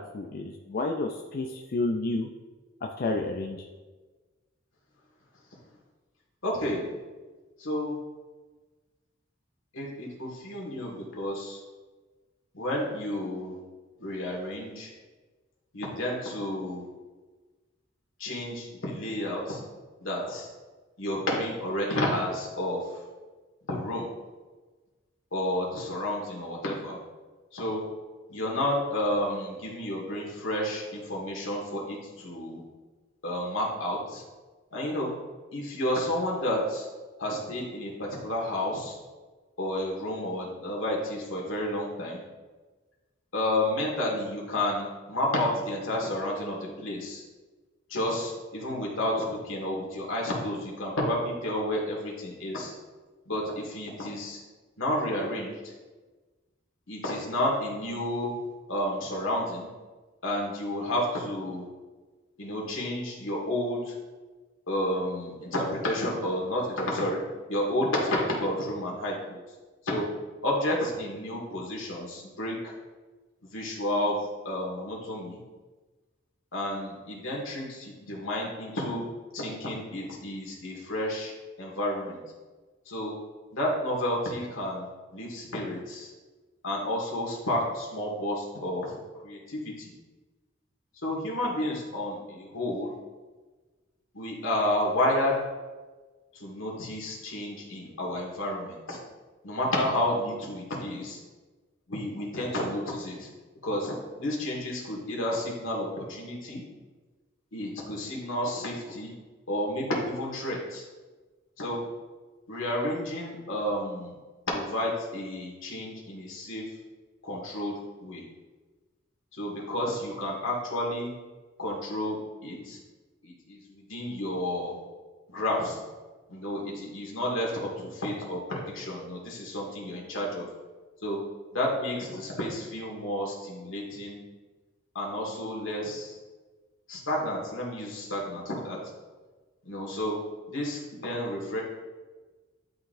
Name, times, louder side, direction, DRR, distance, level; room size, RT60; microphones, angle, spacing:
voice 1, 0.0-2.3 2.8-3.7, left 2 dB, 45° left, 2 dB, 0.4 m, -30 dB
voice 2, 6.4-6.9 7.6-8.0 9.7-11.6 12.5-13.6 14.0-14.9 15.7-16.9 18.2-19.6 20.0-20.5 21.0-23.0 23.7-24.1 25.3-27.0 27.5-27.8 28.3-32.6 33.2-34.2 34.7-35.1 35.5-36.9 37.2-39.0 39.6-42.2 43.3-47.2 47.9-52.7 53.3-54.4 54.8-55.7 56.9-58.4 58.7-59.7 60.2-61.7 62.4-63.9 64.7-67.2 67.5-69.4 69.8-70.1 70.4-72.7 73.4-75.4 76.5-79.0 79.3-81.3 81.6-82.2 82.9-83.1 83.5-86.1 86.6-89.0 89.2-89.9 91.0-92.9 94.1-95.4 96.3-99.0 99.4-101.2 101.9-103.3 103.6-103.9 104.2-106.6 107.5-109.1 109.5-110.8 111.6-111.8 112.5-114.2 114.5-116.7 117.2-118.2 119.3-121.1 121.6-122.8 123.2-124.8 125.3-125.8 126.3-130.5 131.0-131.2 131.5-134.2 135.0-136.2 136.9-138.8 139.7-140.2 140.5-141.6, left 1 dB, 85° left, -3 dB, 1.8 m, -31 dB
11.0 x 3.9 x 2.6 m, 1.3 s
head